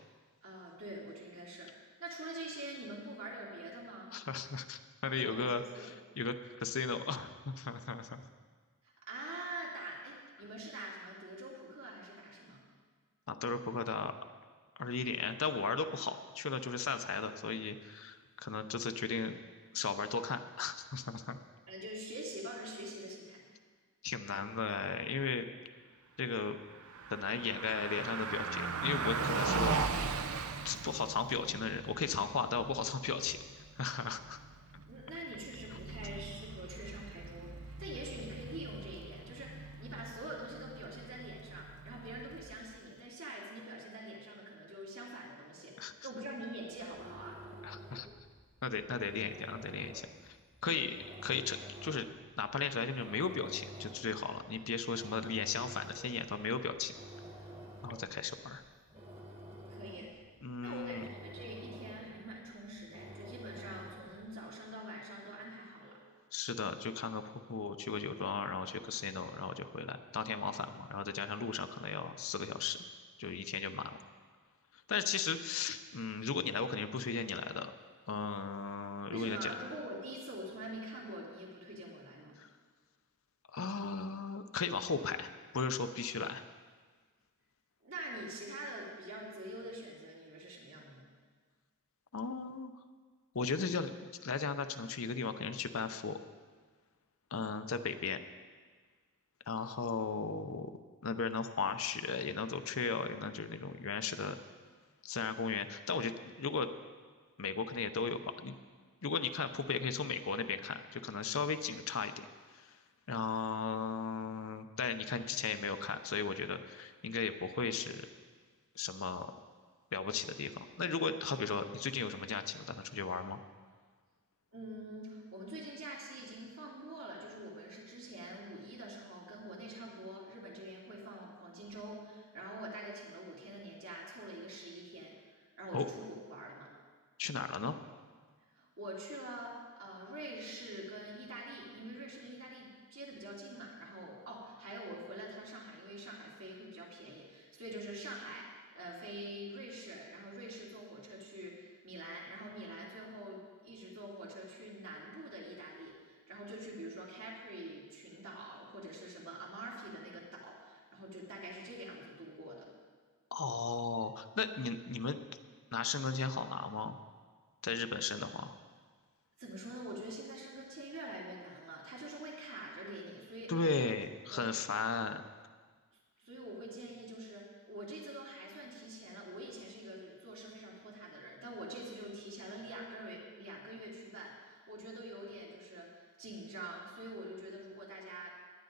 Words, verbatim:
呃，对，我觉得应该是。那除了这些，你们不玩点儿别的吗？那里有个有个 casino，啊，打，哎，你们是打什么德州扑克还是打什么？啊，德州扑克的二十一点，但我玩的不好，去了就是散财的，所以可能这次决定少玩多看，呃，就是学习，抱着学习的心态。挺难的哎，因为这个很难掩盖脸上的表情，因为我可能是个不好藏表情的人，我可以藏话，但我不好藏表情。嗯，那你确实不太适合去上台桌，但也许你可以利用这一点，就是你把所有东西都表现在脸上，然后别人都会相信你。但下一次你表现在脸上的可能就是相反的东西。但我不知道你演技好不好啊？那得那得练一下，那得练一下。可以可以，这就是哪怕练出来就是没有表情就最好了。你别说什么脸相反的，先演到没有表情，然后再开始玩。可以。那我感觉嗯，你们这一天还蛮充实的，就基本上从早上到晚上都安排好了。是的，就看个瀑布，去个酒庄，然后去 casino，然后就回来，当天往返嘛，然后再加上路上可能要四个小时，就一天就满了。但是其实，嗯，如果你来，我肯定不推荐你来的。嗯，如果你来讲为什么？如果我第一次我从来没看过，你也不推荐我来吗？啊，可以往后排，不是说必须来。那你其他的比较择优的选择，你觉得是什么样的呢？哦，我觉得要来加拿大只能去一个地方，肯定是去班夫。嗯，在北边，然后那边能滑雪，也能走 trail，也能就是那种原始的自然公园。但我觉得如果美国肯定也都有吧，你如果你看瀑布，也可以从美国那边看，就可能稍微景差一点。然后，但是你看你之前也没有看，所以我觉得应该也不会是什么了不起的地方。那如果好比说你最近有什么假期吗？打算出去玩吗？嗯，我们最近假期已经放过了，就是我们是之前五一的时候跟国内差不多，日本这边会放黄金周，然后我大概请了五天的年假，凑了一个十一天，然后我就出哦，国玩了嘛。去哪儿了呢？我去了呃瑞士跟意大利，因为瑞士跟意大利接的比较近嘛。然后哦，还有我回了趟上海，因为上海飞会比较便宜，所以就是上海呃飞瑞士，然后瑞士坐火车去米兰，然后米兰最后一直坐火车去南部的意大利，然后就去比如说 Capri 群岛或者是什么 Amalfi 的那个岛，然后就大概是这个样子度过的。哦，那你你们拿申根签好拿吗？在日本申的话，怎么说呢？我觉得现在申根签越来越难了，它就是会卡着给你，所以我会对，很我烦。所以我会建议，就是我这次都还算提前了。我以前是一个做事非常拖沓的人，但我这次就提前了两个月，两个月去办，我觉得都有点就是紧张。所以我就觉得，如果大家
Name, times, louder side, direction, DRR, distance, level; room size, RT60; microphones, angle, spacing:
voice 1, 0.4-1.7 2.0-4.1 5.2-5.9 8.8-12.6 21.7-23.4 34.9-47.4 50.7-51.0 59.7-60.1 60.6-66.0 79.1-82.4 87.8-91.0 124.5-136.7 138.6-162.7 169.4-173.9 174.3-174.4 176.2-188.3, right 1 dB, 70° right, -4 dB, 3.3 m, -46 dB
voice 2, 4.1-5.6 6.2-8.2 13.3-14.1 14.8-19.4 19.7-21.4 24.0-25.5 26.2-26.6 27.1-30.2 30.6-33.4 33.8-34.4 45.8-45.9 47.6-48.1 48.6-50.1 50.6-52.1 52.4-56.9 57.8-58.6 60.4-61.0 66.3-72.8 73.2-74.0 74.9-77.7 78.1-79.5 82.4-82.5 83.5-86.4 92.1-92.7 93.3-93.9 94.2-96.2 97.3-98.2 99.5-100.7 101.0-104.4 105.0-106.7 107.4-108.6 109.0-112.3 112.5-112.7 113.1-118.1 118.8-119.3 119.9-123.4 135.7-135.9 137.2-137.8 163.3-165.2 165.7-167.0 167.6-168.5 173.5-175.2, left 5 dB, 70° left, 9 dB, 0.7 m, -36 dB
Car passing by, 26.6-42.8, right 4 dB, 85° right, 0.7 m, -40 dB
sound 1, 46.7-64.3, equal, 30° right, 1.4 m, -51 dB
18.0 x 10.5 x 4.0 m, 1.5 s
head